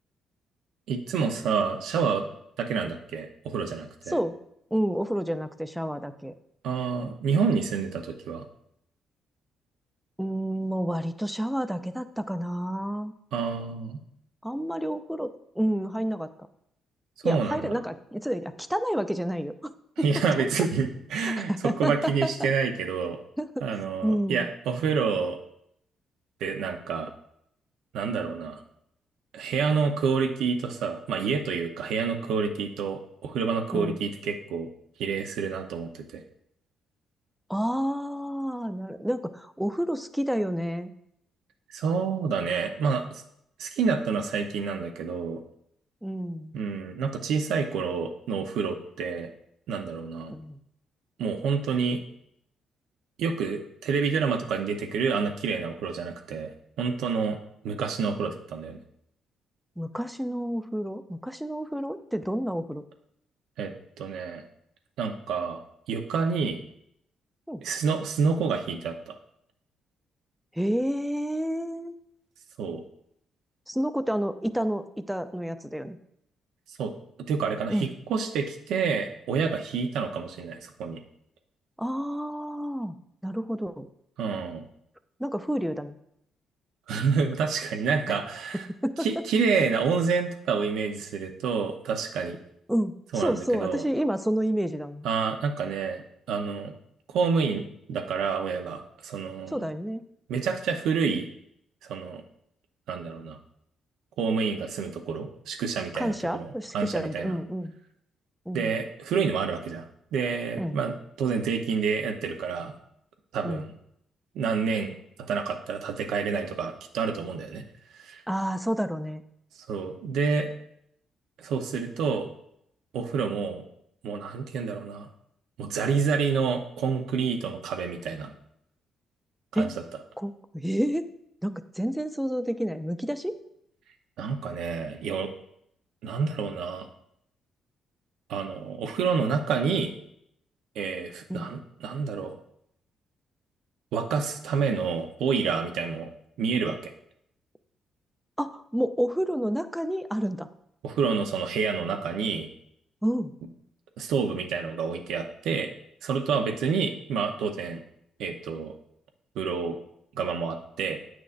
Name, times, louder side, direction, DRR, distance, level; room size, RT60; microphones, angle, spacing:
voice 1, 0.9-2.2 2.6-4.2 6.6-8.4 13.3-14.0 17.2-17.6 20.0-23.2 23.6-25.4 26.4-27.1 27.9-28.6 29.3-34.7 35.0-36.2 41.7-43.2 43.6-45.4 46.5-49.3 49.7-50.3 51.2-52.0 53.2-56.5 56.8-57.4 57.6-58.8 63.6-64.4 65.0-65.6 65.9-66.6 67.6-69.1 72.6-72.8 76.8-76.9 77.3-81.0 84.2-84.7 86.9-88.7 89.0-92.4 93.1-93.8 95.0-96.0 96.3-96.7 97.1-97.6 97.9-99.7 100.3-101.3 101.8-102.2 102.9-103.4 104.2-106.5 106.7-107.4 108.5-109.8 110.1-110.9 111.2-112.7 113.3-113.7 114.3-117.6 117.9-118.2 119.7-120.5 121.4-122.3 122.9-123.7 124.0-125.1 125.6-128.3 129.5-129.7 134.2-135.3 136.0-136.9 138.3-139.9 140.7-142.4 143.9-146.1 146.4-146.9 150.8-152.5 154.0-155.7 156.0-157.8 158.2-158.7 159.3-159.8 160.1-161.0, right 5 dB, 80° right, 6 dB, 0.7 m, -28 dB
voice 2, 4.7-6.3 10.2-13.1 14.4-16.3 17.2-19.7 20.0-20.1 20.4-20.5 21.2-22.5 23.4-23.6 24.0-24.5 33.7-34.0 37.5-40.9 46.0-46.5 50.3-50.6 59.8-62.8 67.5-67.6 70.5-72.0 73.7-76.0 77.7-77.9 81.8-83.0 83.2-83.9 85.2-86.0 88.1-88.2 88.8-89.1 92.7-95.1 99.5-100.0 105.9-107.7 108.5-108.7 110.5-110.8 113.4-113.7 118.3-119.2 129.5-129.7 130.2-131.1 131.4-133.3 141.3-141.5 148.4-150.5 153.0-153.3, equal, 5° right, 10 dB, 0.5 m, -29 dB
9.2 x 6.1 x 2.5 m, 0.75 s
cardioid pair, 90°, 0 cm